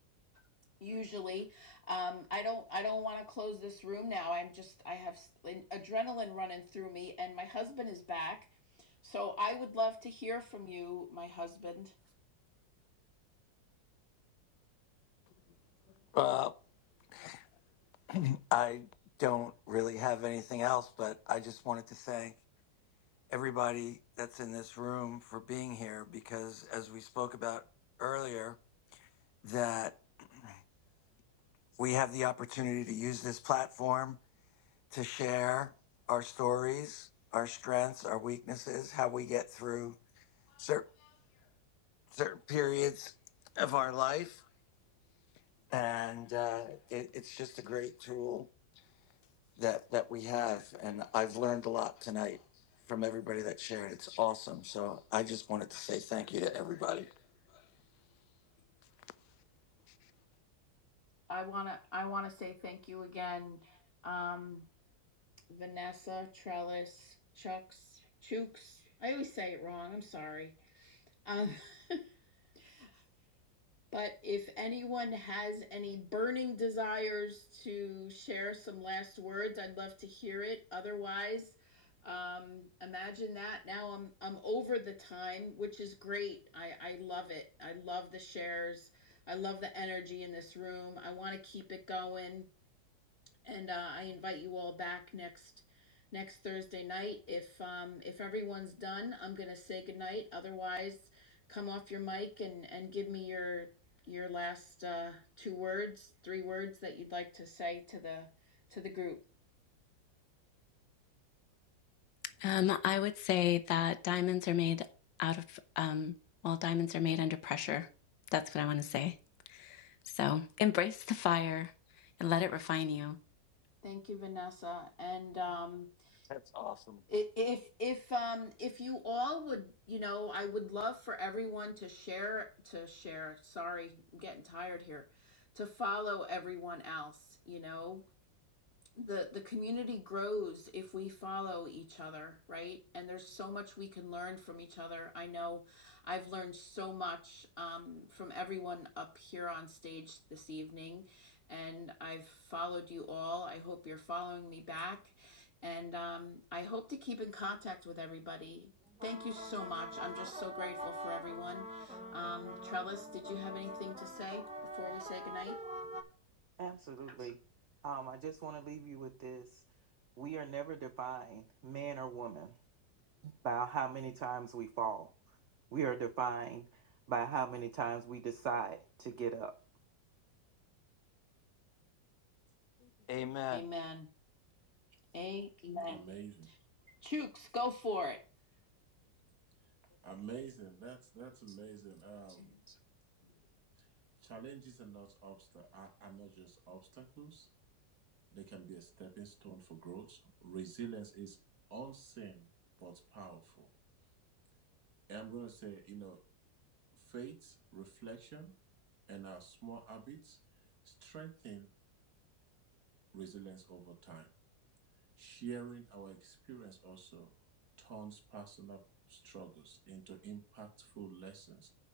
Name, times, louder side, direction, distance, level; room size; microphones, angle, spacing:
voice 1, 0.8-8.4 8.8-11.9 61.3-64.6 65.5-72.1 72.6-73.0 73.9-92.5 93.4-103.7 104.1-109.2 123.8-126.3 127.1-138.0 139.0-158.7 159.0-164.5 164.7-165.6 167.2-167.3 183.5-184.1 185.1-186.0 187.0-188.2 192.4-192.7, left 3 dB, 45° left, 0.8 m, -41 dB
voice 2, 16.1-16.5 17.1-17.4 18.1-18.9 19.2-22.3 23.3-27.6 28.0-28.6 29.4-29.9 30.3-30.6 31.8-34.2 34.9-35.7 36.1-40.0 40.6-41.1 42.1-43.1 43.6-44.4 45.7-48.5 49.6-52.4 52.9-57.1 57.5-57.6 126.3-127.0 183.1-183.7, left 14 dB, 75° left, 1.0 m, -35 dB
voice 3, 112.4-114.9 115.2-116.1 116.4-117.9 118.3-119.2 119.5-121.7 122.0-123.2, left 11 dB, 90° left, 1.4 m, -33 dB
sound 1, 158.9-166.0, equal, 5° right, 0.7 m, -45 dB
voice 4, 166.6-167.4 167.8-169.5 170.2-172.5 173.2-175.1 175.7-176.7 177.1-179.6, right 7 dB, 70° right, 0.7 m, -39 dB
voice 5, 185.9-186.5 190.0-192.5 193.8-193.9 194.2-197.5 198.3-201.4 201.7-202.5 202.8-203.7 205.1-206.2 207.0-208.5 209.1-210.4 210.8-211.7 213.1-214.3 215.2-217.3 217.8-218.8 219.1-221.7, right 7 dB, 50° right, 2.3 m, -49 dB
7.3 x 5.2 x 7.0 m
omnidirectional pair, 1.9 m